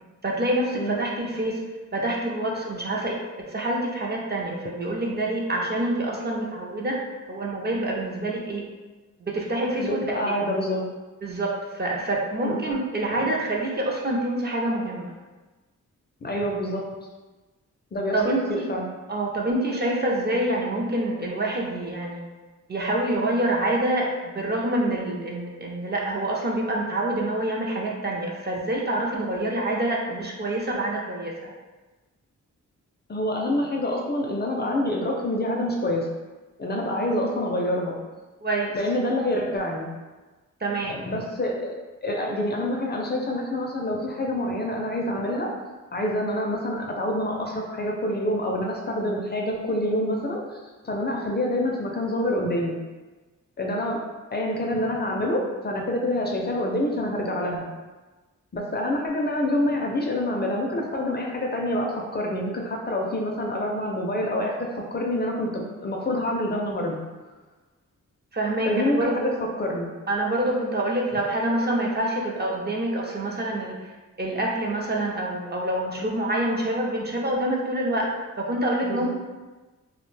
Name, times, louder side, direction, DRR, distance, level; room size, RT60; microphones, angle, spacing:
voice 1, 0.2-1.6 1.9-7.0 7.3-8.7 9.2-10.4 11.2-15.2 18.1-18.7 19.1-22.2 22.7-31.5 38.4-38.9 40.6-41.0 68.3-69.4 70.1-73.8 74.2-79.1, right 1 dB, 35° right, -2 dB, 0.4 m, -26 dB
voice 2, 9.8-10.9 12.4-12.6 13.1-13.3 16.2-16.8 17.9-18.3 18.7-18.9 33.1-36.1 36.6-38.0 38.7-39.9 40.9-41.7 42.0-45.5 45.9-52.8 53.6-54.0 54.3-57.7 58.5-67.0 68.7-69.9 78.8-79.1, left 1 dB, 35° left, -1 dB, 0.4 m, -27 dB
2.4 x 2.1 x 3.1 m, 1.2 s
wide cardioid pair, 100°, 31 cm